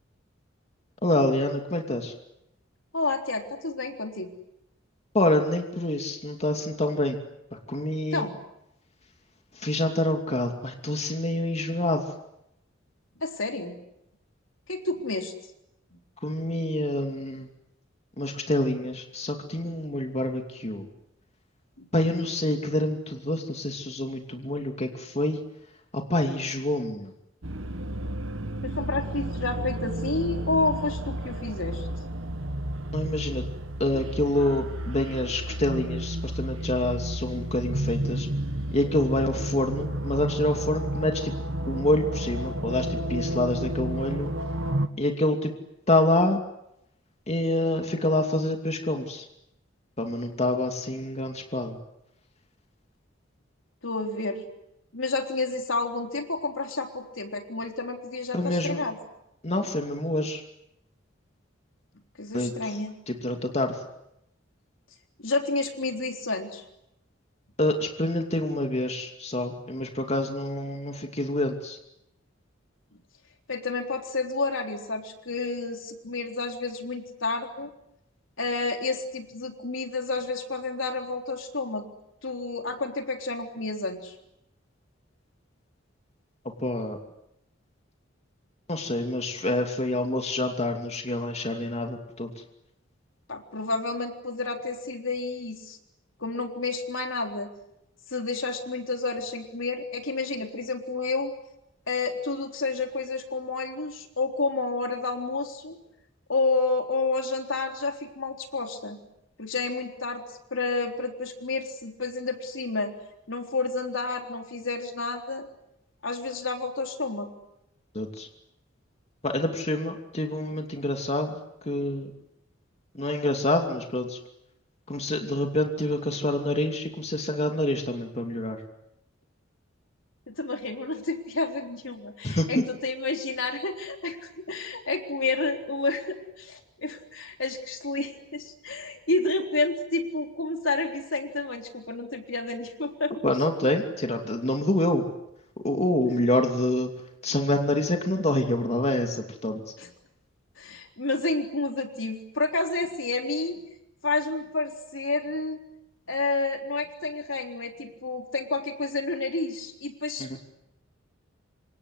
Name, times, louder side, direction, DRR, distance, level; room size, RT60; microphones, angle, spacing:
voice 1, 1.0-2.1 5.1-7.2 7.5-8.3 9.6-12.0 16.2-17.5 18.2-20.9 21.9-25.4 25.9-27.1 32.9-33.5 33.8-38.3 38.7-41.3 41.7-44.3 45.0-45.5 45.9-46.4 47.3-49.2 50.0-51.8 58.3-58.8 59.4-60.4 62.3-62.8 63.1-63.8 67.6-71.8 86.6-87.0 88.7-92.3 117.9-118.3 119.2-121.4 121.7-122.1 122.9-124.2 124.9-128.6 132.2-132.7 143.2-145.1 145.6-146.9 147.2-149.6 160.2-160.4, left 1 dB, 35° left, 4 dB, 2.7 m, -27 dB
voice 2, 2.9-4.3 8.1-8.3 13.2-13.8 14.7-15.3 21.8-21.9 28.6-31.9 53.8-54.4 54.9-59.0 62.2-62.9 65.2-66.6 73.5-77.7 78.4-81.8 82.2-84.1 93.3-95.8 96.2-97.5 98.1-101.3 101.9-105.8 106.3-109.0 109.4-110.2 110.5-112.9 113.3-115.5 116.0-117.3 130.3-143.1 149.8-149.9 150.6-153.6 154.0-155.6 156.1-160.4, left 3 dB, 80° left, 4 dB, 3.8 m, -30 dB
sound 1, 27.4-44.9, right 1 dB, 85° right, 1.8 m, -32 dB
27.0 x 26.0 x 8.2 m, 0.84 s
head